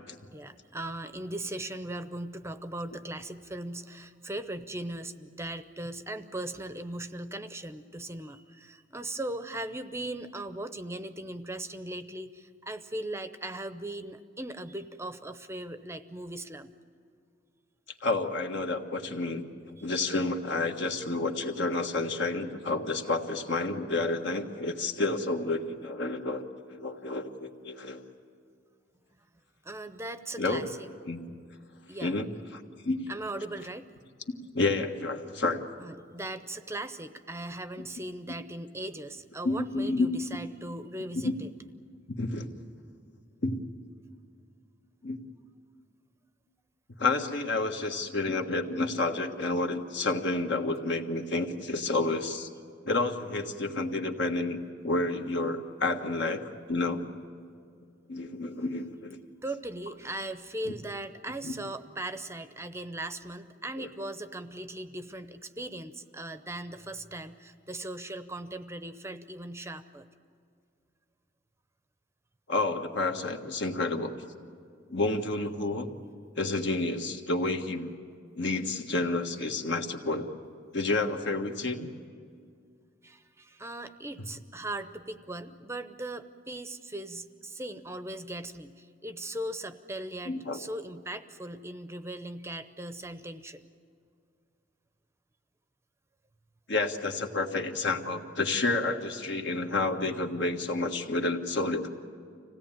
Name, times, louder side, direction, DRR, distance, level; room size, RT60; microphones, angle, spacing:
voice 1, 0.3-16.7 19.8-19.9 29.6-30.9 31.9-32.2 33.1-33.9 35.8-41.5 59.4-70.1 83.0-93.6, right 1 dB, 15° right, 10 dB, 0.7 m, -39 dB
voice 2, 18.0-28.0 30.4-30.6 31.1-31.2 32.0-33.0 34.5-35.6 39.4-40.1 41.2-41.3 42.1-42.4 43.4-43.6 45.0-45.2 47.0-52.5 52.8-57.1 58.1-59.2 60.6-60.7 61.4-61.5 63.8-63.9 72.5-74.2 74.9-75.9 76.4-77.9 78.3-80.2 80.7-81.9 90.3-90.6 96.7-101.9, left 2 dB, 65° left, 4 dB, 1.6 m, -30 dB
26.0 x 17.0 x 9.1 m, 2.3 s
head